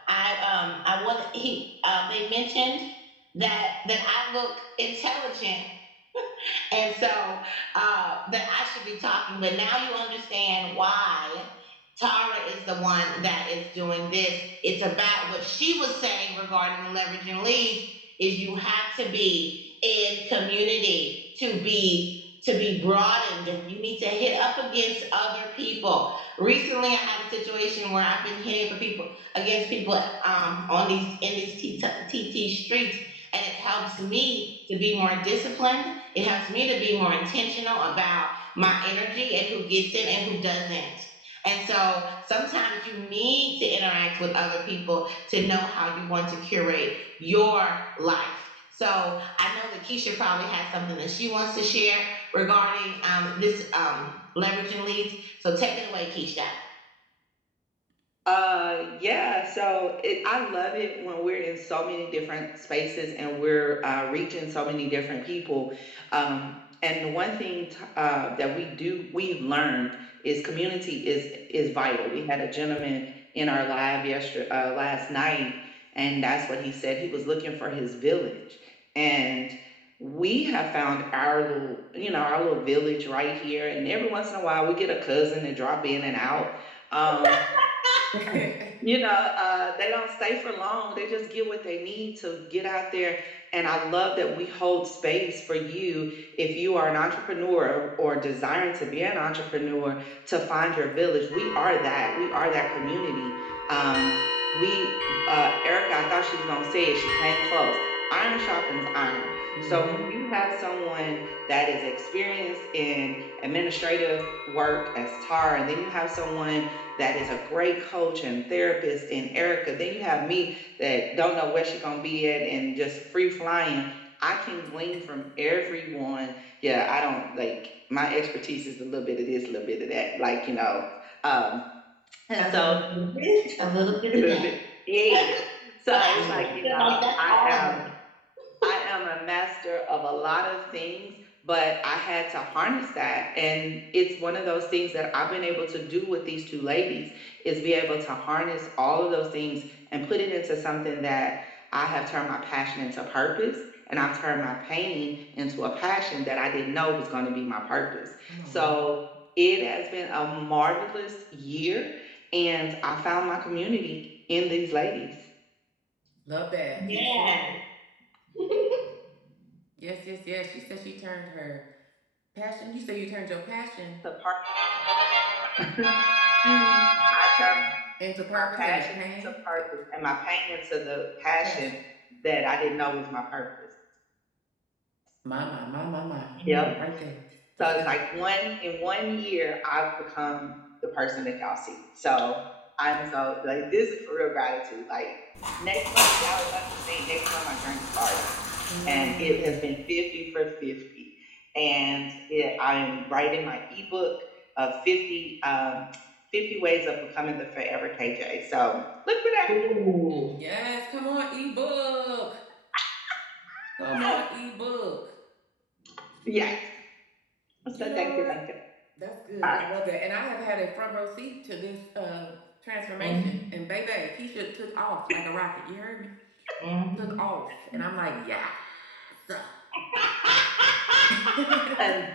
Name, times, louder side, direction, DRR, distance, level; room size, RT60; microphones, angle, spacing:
voice 1, 0.0-2.9 3.3-5.7 6.1-17.8 18.2-22.1 22.4-56.6 87.1-88.1 132.4-134.5 135.1-135.4 135.9-137.8 138.4-138.8 166.8-167.6 168.3-168.9 174.4-177.8 186.4-186.7 209.5-210.4 223.0-223.5 226.6-227.2 229.7-232.1, right 2 dB, 35° right, 3 dB, 0.5 m, -26 dB
voice 2, 58.3-66.5 66.8-71.3 71.5-73.0 73.3-79.7 80.0-87.3 88.3-88.4 88.8-123.9 124.2-127.6 127.9-131.6 132.3-132.8 134.1-134.5 134.9-135.4 135.9-137.8 138.6-141.1 141.4-153.5 153.9-159.0 159.4-164.0 164.3-165.1 174.0-174.3 175.6-175.9 176.4-176.8 177.1-177.6 178.3-178.8 179.5-181.7 182.2-183.4 186.5-186.7 187.6-190.5 190.8-192.4 192.8-195.1 195.6-198.3 198.9-200.8 201.2-204.1 204.6-205.8 206.3-209.5 212.7-213.2 213.5-214.2 216.3-216.6 217.7-218.4 219.4-219.7 226.5-226.6 227.7-227.8 231.8-232.1, equal, ahead, -1 dB, 0.7 m, -28 dB
voice 3, 88.1-88.7 109.5-110.1 136.1-136.5 158.3-158.8 166.3-167.3 169.8-171.6 172.4-174.0 178.0-179.4 181.4-181.7 185.2-186.4 186.8-187.2 187.6-188.0 198.7-199.6 210.4-212.4 213.8-215.1 217.7-218.4 219.0-226.1 227.0-229.6 231.1-232.1, right 3 dB, 90° right, 2 dB, 0.5 m, -33 dB
Pentatonic Singing Bowl Scale Demo, 101.3-117.4, left 3 dB, 85° left, 0.7 m, -32 dB
sound 1, 195.4-199.9, left 1 dB, 40° left, 0.5 m, -29 dB
4.0 x 2.4 x 3.6 m, 0.89 s
wide cardioid pair, 55°, 17 cm